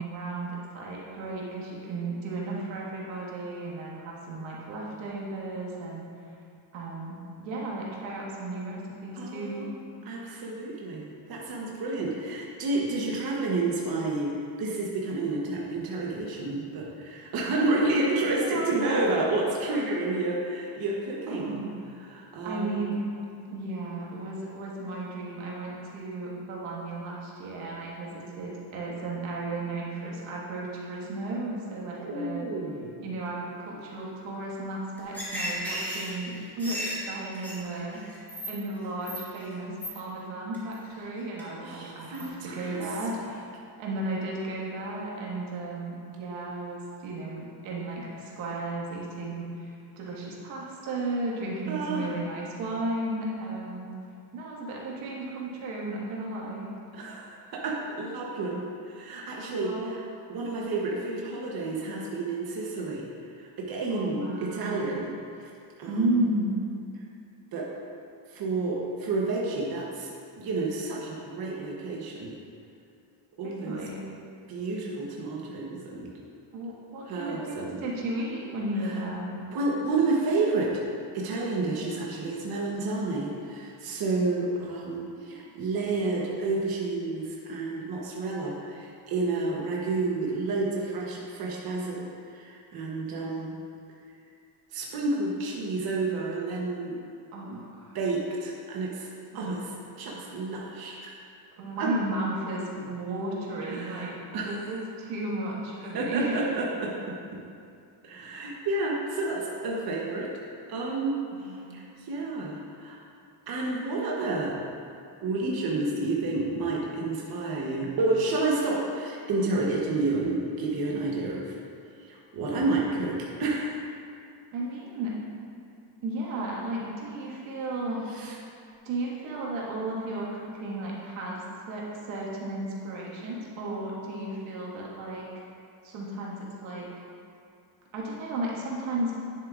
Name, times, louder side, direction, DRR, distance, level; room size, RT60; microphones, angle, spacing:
voice 1, 0.0-6.1 6.7-9.7 17.6-17.7 18.4-19.2 21.3-21.7 22.4-23.0 23.5-32.5 33.0-43.4 43.8-53.9 54.3-56.7 59.6-59.9 63.9-65.0 65.9-66.5 73.4-74.0 76.5-79.4 85.0-85.5 97.3-98.0 99.3-99.5 101.6-104.1 104.4-106.4 111.3-111.8 124.5-125.2 126.0-128.0 128.8-135.2 135.8-137.0 137.9-139.2, right 2 dB, 85° right, -4 dB, 1.7 m, -34 dB
voice 2, 9.2-9.6 10.0-21.7 22.0-22.8 32.0-33.0 41.6-42.9 51.7-52.1 56.9-60.0 60.3-63.1 63.3-65.1 65.4-65.5 65.8-66.2 67.5-67.7 68.3-70.1 70.4-72.3 73.4-73.8 74.5-76.1 77.1-77.8 78.8-79.0 79.5-80.8 81.1-93.5 94.7-97.0 97.5-97.6 97.9-99.1 99.3-101.1 101.8-101.9 103.7-104.6 105.9-107.4 108.0-110.3 110.7-113.0 113.5-114.5 115.2-121.6 122.0-123.8 128.1-128.3, right 2 dB, 50° right, -3 dB, 1.0 m, -30 dB
sound 1, 35.0-38.5 38.8-39.5 39.8-39.9 40.5-40.7 41.2-41.4 42.1-42.3 42.6-42.8, equal, 5° left, 1.7 m, -35 dB
10.5 x 7.4 x 2.4 m, 2.5 s
cardioid pair, 155°, 46 cm